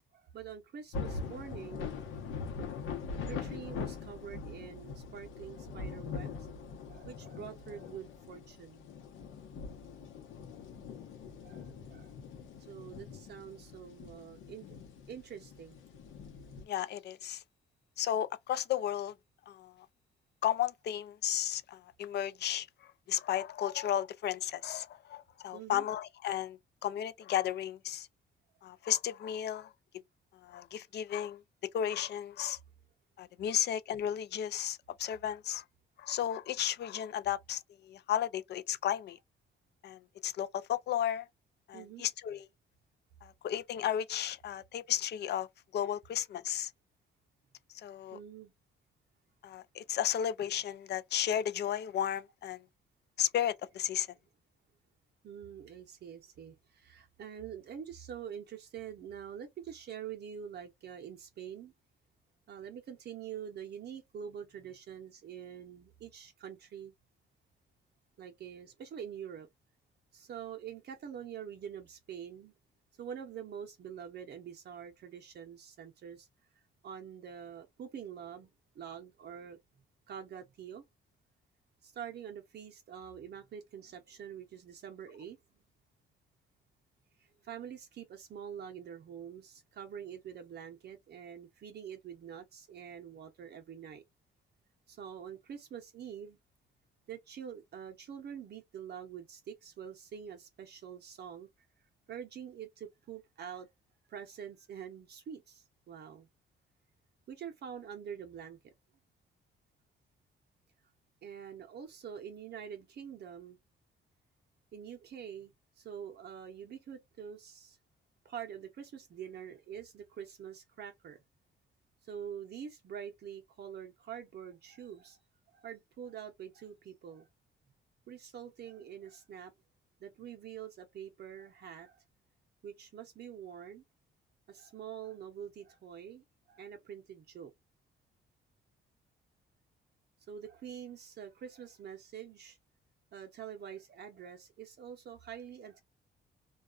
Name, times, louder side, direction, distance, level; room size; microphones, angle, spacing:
voice 1, 0.1-1.9 3.3-6.5 6.9-8.8 11.4-12.1 12.7-14.8 15.1-15.8 25.5-25.9 41.7-42.1 48.1-48.5 55.2-61.7 62.5-66.9 68.2-69.5 70.1-72.5 73.0-76.3 76.8-78.5 78.7-79.6 80.1-80.8 81.8-85.4 87.4-94.0 94.9-96.4 97.1-101.5 102.1-103.7 104.1-106.3 107.3-108.6 111.2-113.6 114.7-117.8 118.2-121.2 122.1-125.2 125.5-127.3 128.1-129.5 130.0-132.0 132.6-133.8 134.5-137.5 140.3-142.6 143.1-145.8, right 8 dB, 55° right, 0.7 m, -46 dB
sound 1, 0.9-16.7, left 5 dB, 80° left, 0.9 m, -42 dB
voice 2, 16.7-17.4 18.0-19.1 19.5-19.7 20.4-28.1 28.6-29.7 30.4-31.4 31.7-32.6 33.2-35.6 36.0-39.2 39.8-41.3 41.7-42.5 43.2-45.5 45.7-46.7 47.8-48.2 49.4-52.6 53.2-54.1, left 10 dB, 60° left, 0.4 m, -34 dB
2.3 x 2.3 x 2.3 m
cardioid pair, 90°, 20 cm